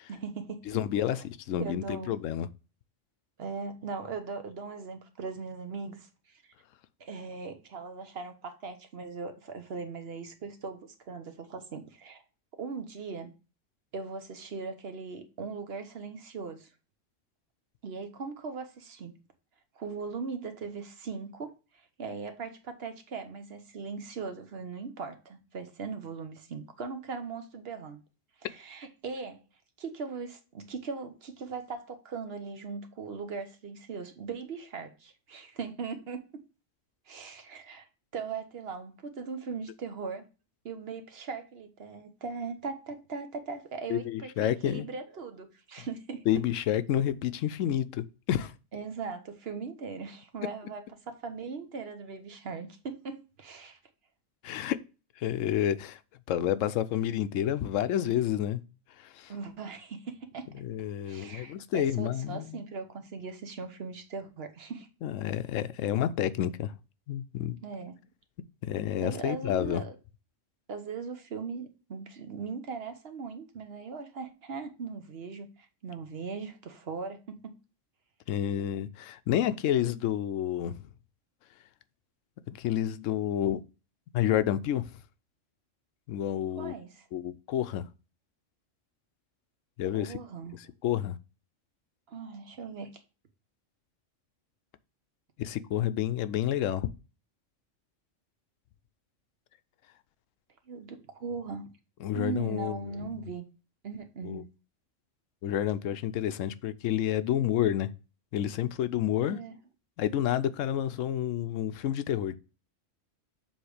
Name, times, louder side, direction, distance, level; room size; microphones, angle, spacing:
voice 1, 0.1-0.6 1.6-2.1 3.4-6.4 7.0-12.2 12.6-13.3 13.9-16.7 17.8-19.1 19.8-21.6 22.0-28.0 28.4-29.4 29.8-36.5 37.1-37.8 38.1-40.2 40.6-46.4 48.7-53.8 59.3-60.5 61.1-64.9 67.6-68.0 69.0-69.9 70.7-77.5 86.6-87.1 89.9-90.6 92.1-93.0 100.7-101.7 102.1-103.4 103.8-104.4 109.2-109.6, right 5 dB, 55° right, 1.0 m, -39 dB
voice 2, 0.7-2.5 43.9-44.9 45.8-45.9 46.3-48.5 54.4-54.8 55.2-56.0 56.3-58.6 59.0-59.3 60.6-62.6 65.0-66.7 67.1-67.6 68.6-69.8 78.3-80.8 82.5-83.6 84.1-84.9 86.1-86.7 87.1-87.9 89.8-90.2 90.5-91.2 95.4-96.9 102.0-103.1 104.2-104.4 105.4-107.9 108.3-109.4 110.0-112.4, left 11 dB, 90° left, 0.9 m, -29 dB
7.2 x 3.2 x 4.9 m
omnidirectional pair, 1.3 m